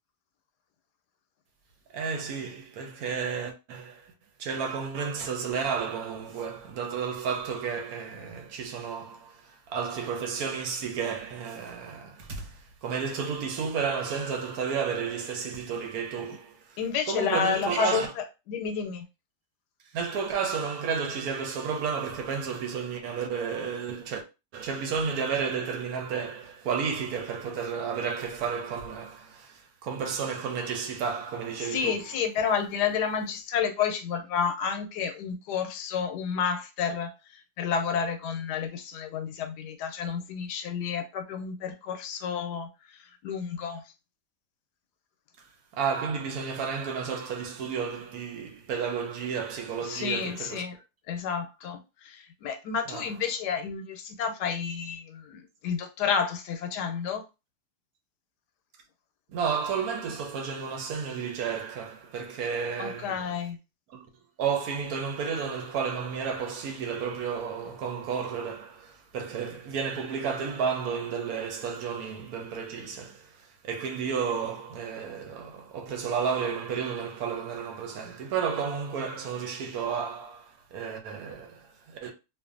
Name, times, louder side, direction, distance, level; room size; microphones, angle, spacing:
voice 1, 1.9-4.1 4.4-16.8 17.1-18.1 19.9-24.2 24.5-32.0 45.8-50.6 52.9-53.1 59.3-63.3 63.9-64.1 64.4-82.1, right 6 dB, 70° right, 1.0 m, -32 dB
voice 2, 16.8-19.1 31.6-43.8 49.8-50.8 51.1-57.2 62.8-63.6, left 7 dB, 85° left, 1.2 m, -30 dB
2.5 x 2.5 x 2.4 m
omnidirectional pair, 1.7 m